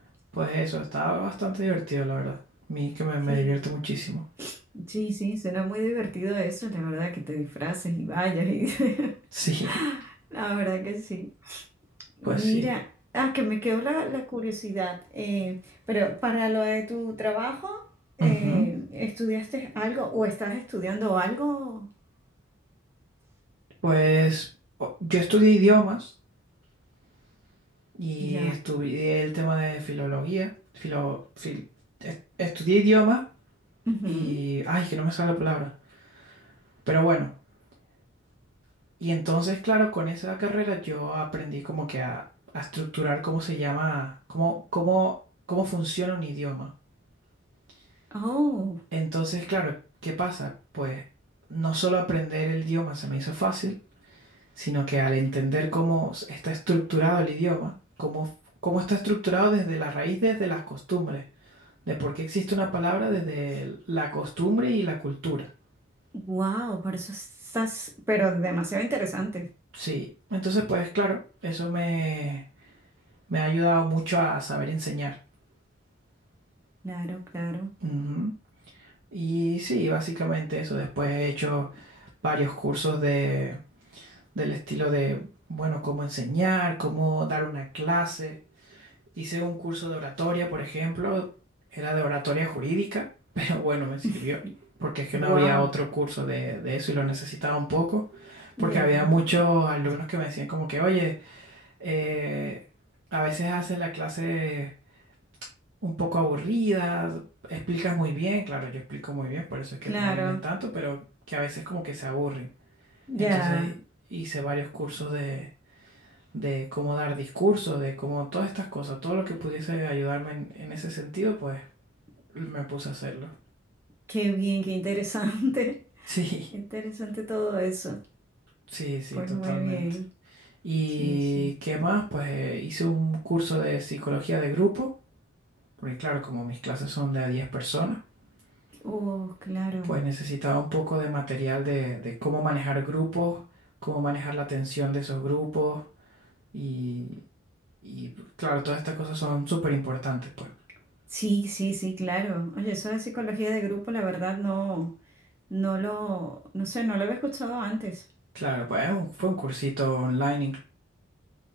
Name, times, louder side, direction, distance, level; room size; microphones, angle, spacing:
voice 1, 0.3-2.4 2.7-4.2 9.3-9.8 12.2-12.7 18.2-18.7 23.8-24.4 24.8-26.1 28.0-31.6 32.0-32.1 32.4-33.2 34.1-35.7 36.1-36.4 36.9-37.3 39.0-42.2 42.5-45.1 45.5-46.7 48.9-49.7 50.0-50.5 50.7-51.0 51.5-53.7 54.1-54.2 54.6-57.7 58.0-58.3 58.6-61.2 61.9-65.5 69.7-72.4 73.3-75.2 77.8-78.3 79.1-83.6 83.9-88.4 88.7-88.9 89.2-91.3 91.7-93.0 93.4-94.4 94.8-102.6 103.1-104.7 105.8-111.0 111.3-112.5 113.2-113.7 114.1-115.5 116.3-121.6 122.3-123.3 126.1-126.5 128.7-129.8 130.3-134.9 135.8-138.0 139.9-143.4 143.8-145.8 146.5-147.1 147.8-148.1 148.4-150.5 158.3-160.6, right 1 dB, 85° right, 0.8 m, -27 dB
voice 2, 4.4-9.2 9.6-11.6 12.2-12.8 13.1-15.6 15.9-17.8 18.2-21.9 28.2-28.5 33.9-34.4 48.1-48.8 66.1-67.2 67.5-69.5 76.8-77.7 94.0-94.5 95.1-95.7 98.6-99.1 109.8-110.4 113.1-113.8 124.1-126.2 126.5-128.0 129.1-130.1 131.0-131.5 138.8-139.9 151.1-154.9 155.5-158.0, right 1 dB, 15° right, 0.7 m, -29 dB
3.3 x 2.4 x 3.9 m
head